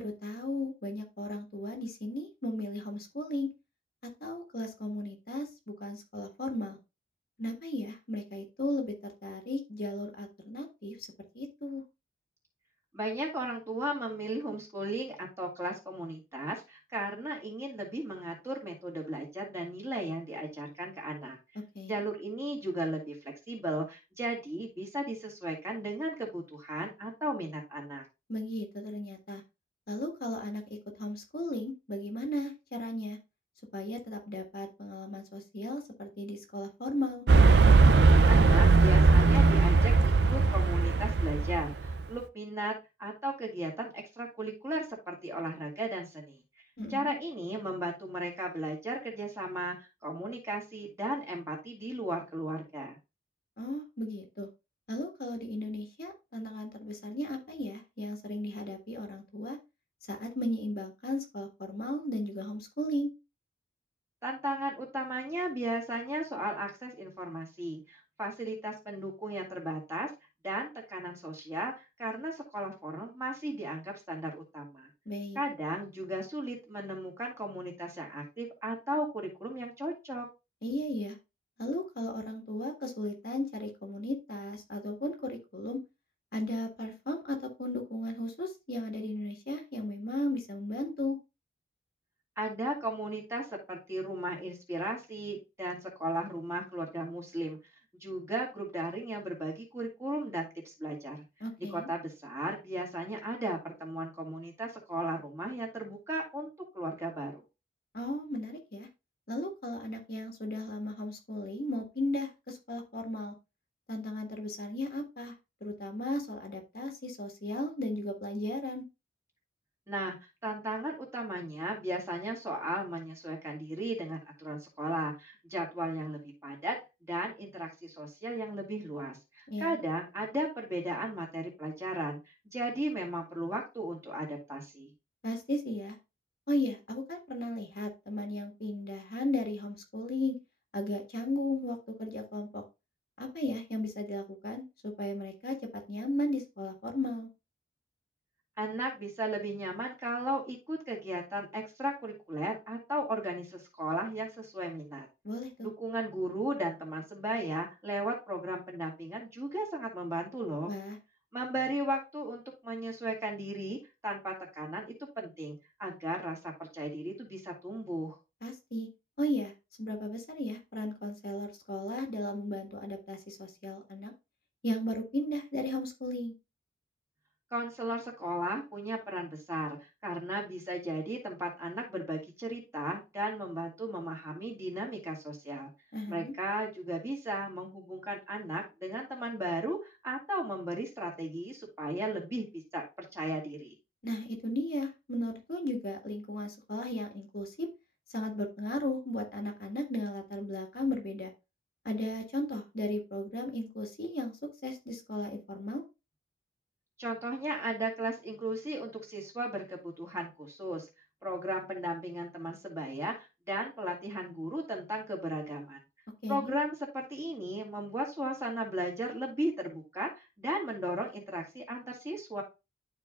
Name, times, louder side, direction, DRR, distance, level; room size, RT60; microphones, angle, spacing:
voice 1, 0.0-3.5 4.0-5.5 5.8-6.8 7.4-11.0 11.3-11.8 21.8-22.0 28.3-29.4 29.9-30.6 31.0-33.2 33.7-37.3 46.8-47.1 53.6-54.5 54.9-59.6 60.1-63.1 75.1-75.4 80.6-81.2 81.6-85.8 86.3-91.2 101.4-101.9 107.9-108.9 109.3-113.3 113.9-115.3 115.6-118.9 129.5-129.8 135.2-136.0 136.5-140.4 140.7-142.6 143.2-145.6 145.9-147.3 155.2-155.7 160.7-161.0 168.4-168.9 169.2-169.5 169.8-174.1 174.6-176.3 185.9-186.3 194.0-197.7 198.1-201.3 201.9-204.4 204.6-205.8 216.2-216.6, left 1 dB, 55° left, 4 dB, 1.7 m, -36 dB
voice 2, 12.9-21.4 21.8-28.0 38.3-46.4 46.9-53.0 64.2-70.1 70.4-74.9 75.3-80.3 92.4-97.6 98.0-101.2 101.7-106.5 106.7-107.4 119.9-120.2 120.4-126.8 127.1-132.2 132.5-134.9 148.6-155.1 155.6-160.7 161.3-163.8 164.0-168.2 177.5-179.8 180.0-185.7 186.1-192.8 193.1-193.7 207.0-210.9 211.2-215.8 216.3-222.4, right 1 dB, 15° right, -1 dB, 2.2 m, -36 dB
sound 1, 37.3-42.0, right 3 dB, 65° right, 0.5 m, -20 dB
12.0 x 4.5 x 2.4 m, 0.25 s
head